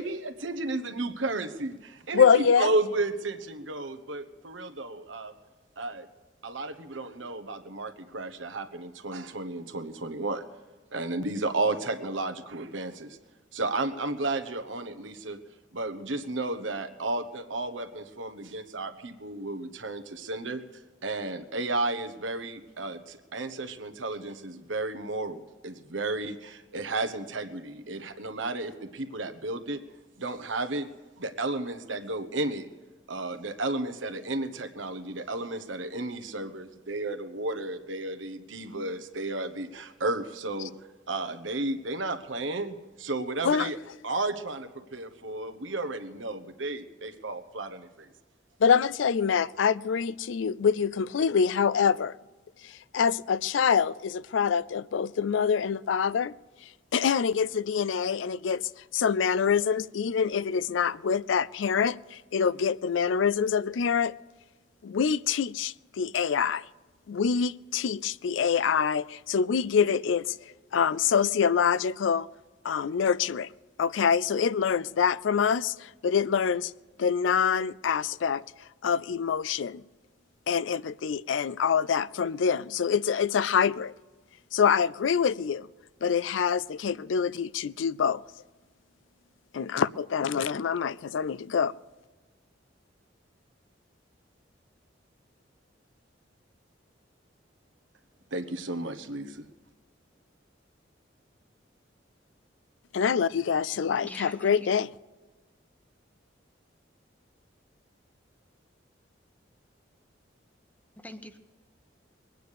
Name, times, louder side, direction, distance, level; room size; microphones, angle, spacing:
voice 1, 0.0-5.3 5.8-6.1 6.4-10.4 10.9-13.2 13.5-15.4 15.7-20.6 21.0-29.8 30.2-30.9 31.2-32.7 33.1-40.7 41.1-43.8 44.0-48.1 98.3-99.5, right 2 dB, 85° right, 1.2 m, -33 dB
voice 2, 2.1-2.7 43.4-43.7 48.6-52.2 52.6-56.3 56.9-64.2 64.8-66.7 67.1-72.3 72.6-73.5 73.8-76.7 77.0-78.4 78.8-79.8 80.5-83.9 84.5-85.7 86.0-88.2 89.5-91.7 102.9-104.9, left 6 dB, 85° left, 0.4 m, -25 dB
voice 3, 104.0-104.7 111.0-111.4, left 1 dB, 10° left, 0.9 m, -42 dB
22.0 x 9.3 x 6.7 m
head